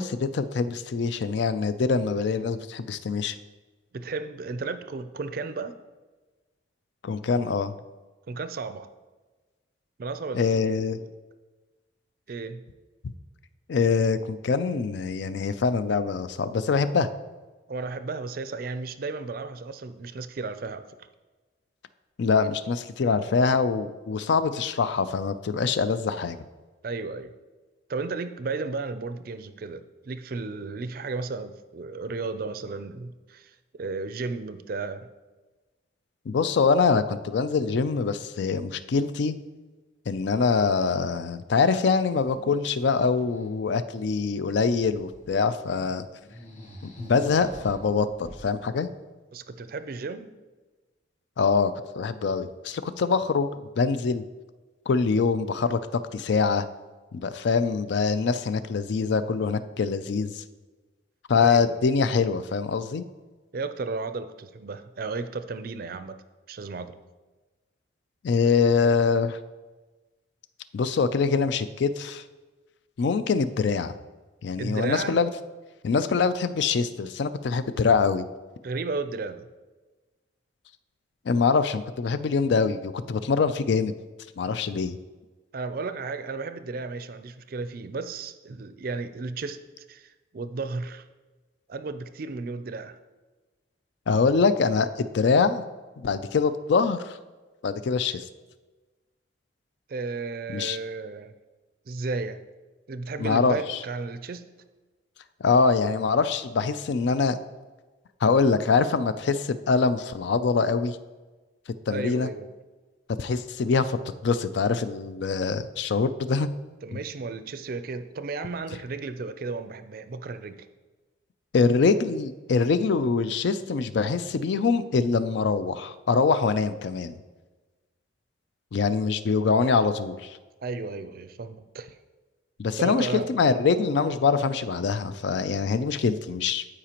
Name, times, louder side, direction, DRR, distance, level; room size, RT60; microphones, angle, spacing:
voice 1, 0.0-3.4 7.0-7.7 10.3-11.0 13.0-13.1 13.7-17.1 22.2-26.4 36.3-39.4 40.1-46.0 47.0-48.9 51.4-53.5 53.8-54.2 54.9-56.7 57.1-60.4 61.3-63.0 68.2-69.4 70.7-72.2 73.0-74.0 74.4-75.3 75.8-78.3 81.3-83.9 84.4-85.0 94.1-95.6 96.0-97.2 97.6-98.2 100.5-100.8 103.2-103.8 105.4-107.4 108.2-111.0 111.9-112.3 113.2-114.0 114.2-116.5 121.5-127.1 128.7-130.4 132.6-136.8, left 5 dB, 65° left, 13 dB, 0.4 m, -24 dB
voice 2, 3.9-5.8 8.3-8.9 10.0-11.1 12.3-12.6 17.7-20.9 26.8-27.3 27.9-35.1 49.3-50.3 61.4-61.8 63.5-66.2 66.5-67.0 74.6-75.2 78.6-79.5 85.5-89.6 89.9-91.0 91.7-93.0 99.9-101.3 101.9-102.4 102.9-104.4 111.9-112.5 116.8-120.7 130.6-132.0 132.8-133.3, right 3 dB, 50° right, 11 dB, 0.4 m, -34 dB
sound 1, 41.5-41.6 41.9-43.5 44.4-45.5 45.8-45.9 46.2-48.6, equal, 35° left, 1.3 m, -44 dB
13.0 x 4.9 x 2.9 m, 1.3 s
head